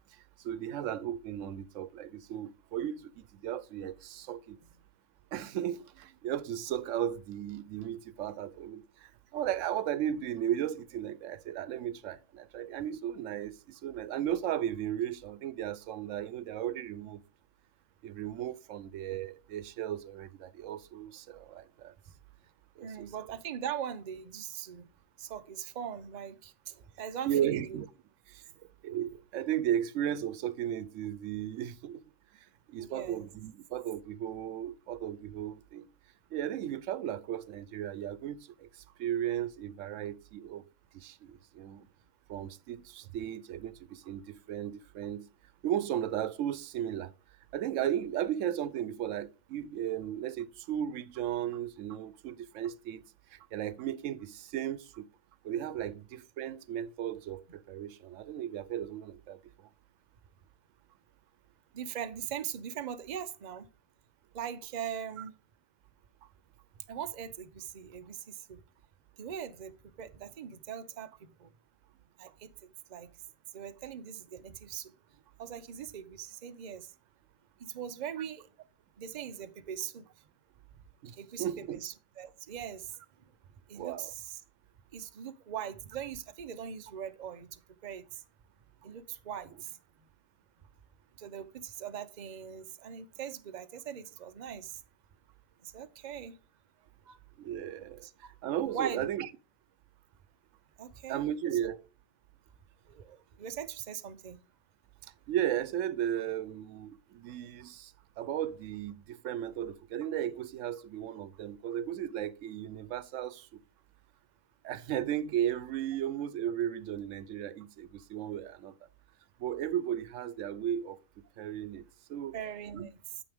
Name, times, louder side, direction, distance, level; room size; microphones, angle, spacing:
voice 1, 0.1-4.6 5.3-17.2 18.0-21.9 22.8-23.1 27.2-27.9 28.3-28.4 28.8-32.0 32.3-35.9 36.3-38.7 39.0-40.6 40.9-41.9 42.3-45.3 45.6-47.1 47.5-53.0 53.3-55.1 55.4-59.4 81.0-81.8 83.7-84.1 97.4-99.3 101.1-101.8 105.3-113.5 114.6-118.7 119.4-121.0 121.4-122.4 122.7-122.9, right 11 dB, 85° right, 0.9 m, -35 dB
voice 2, 22.8-24.9 25.2-27.8 32.8-33.3 61.7-63.7 64.3-65.3 66.9-68.6 69.2-71.5 72.2-72.5 72.9-73.1 73.5-74.9 75.4-76.9 77.6-78.5 79.0-80.1 81.2-82.9 83.7-84.4 84.9-88.2 88.8-89.8 91.2-94.8 95.6-96.4 97.1-97.2 98.0-98.1 98.7-99.1 100.8-101.2 102.9-104.4 122.3-123.0, right 9 dB, 45° right, 0.7 m, -41 dB
9.3 x 7.1 x 3.5 m
omnidirectional pair, 1.3 m